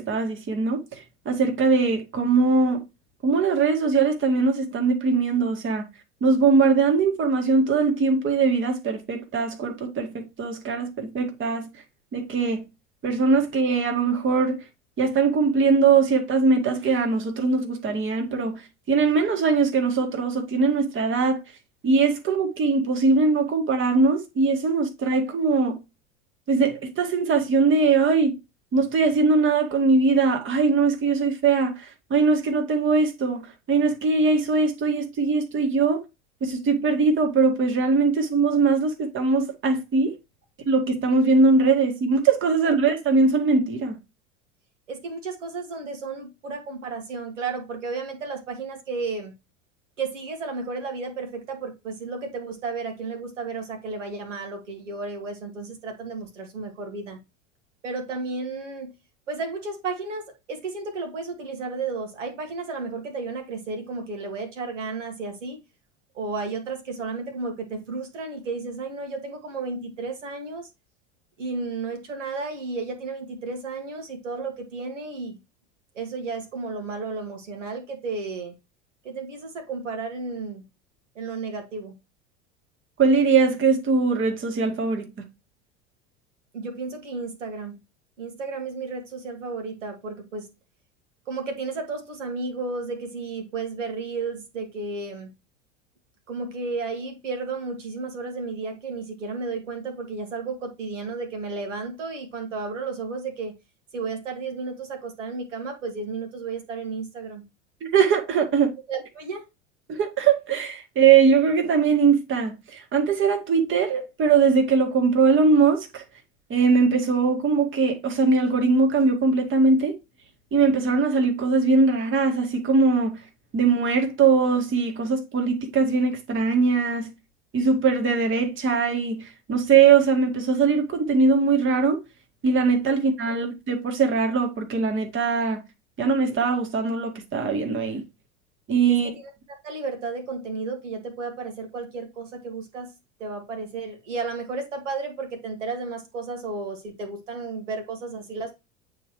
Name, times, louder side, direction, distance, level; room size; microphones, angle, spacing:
voice 1, 0.0-2.8 3.2-5.9 6.2-11.7 12.1-12.6 13.0-14.6 15.0-18.6 18.9-21.4 21.8-25.8 26.5-28.4 28.7-33.4 33.7-36.0 36.4-40.2 40.7-44.0 83.0-85.1 107.8-108.7 109.9-116.0 116.5-120.0 120.5-123.2 123.5-127.1 127.5-132.0 132.4-135.6 136.0-138.0 138.7-139.1, right 4 dB, 35° right, 1.8 m, -21 dB
voice 2, 44.9-49.3 50.0-57.2 57.8-58.9 59.3-65.6 66.1-70.7 71.4-75.4 75.9-78.5 79.0-80.6 81.2-82.0 86.5-87.7 88.2-90.5 91.3-95.3 96.3-103.5 103.9-107.4 108.9-109.5 133.2-133.3 138.9-142.9 143.2-148.6, right 4 dB, 80° right, 2.0 m, -33 dB
8.9 x 3.8 x 3.0 m
hypercardioid pair, 80°, 36 cm